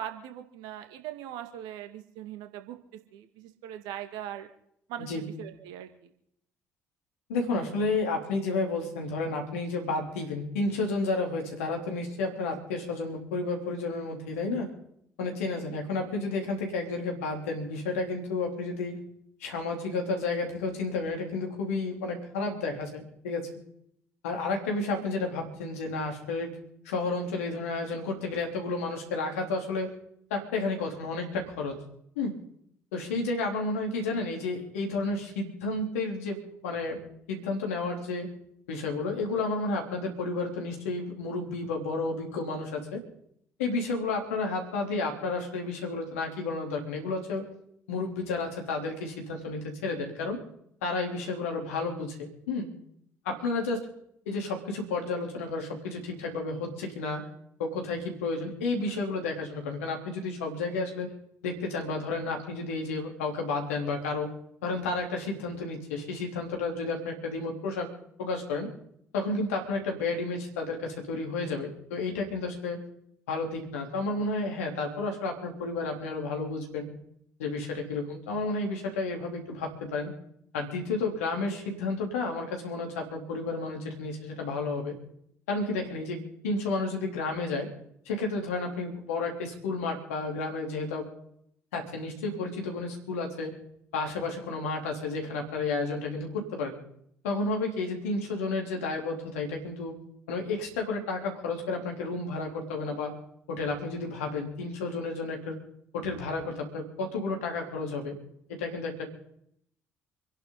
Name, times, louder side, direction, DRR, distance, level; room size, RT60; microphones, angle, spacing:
voice 1, 0.0-4.5 4.9-6.1 15.7-15.8, right 11 dB, 65° right, 7 dB, 2.0 m, -41 dB
voice 2, 7.3-14.7 15.2-19.0 19.4-23.5 24.2-26.5 26.9-29.9 30.3-31.8 32.2-32.4 32.9-37.0 37.3-38.3 38.7-43.0 43.6-47.4 47.9-50.4 50.8-52.7 53.3-53.9 54.3-57.2 57.6-61.1 61.4-64.3 64.6-67.9 68.2-68.7 69.1-72.8 73.3-76.9 77.4-80.1 80.5-84.9 85.5-87.7 88.1-91.1 91.7-93.5 93.9-96.8 97.2-99.9 100.3-103.1 103.5-105.6 105.9-108.1 108.5-109.0, left 3 dB, 75° left, 1 dB, 3.7 m, -31 dB
28.0 x 11.0 x 4.1 m, 0.72 s
figure-of-eight pair, 50°, 8 cm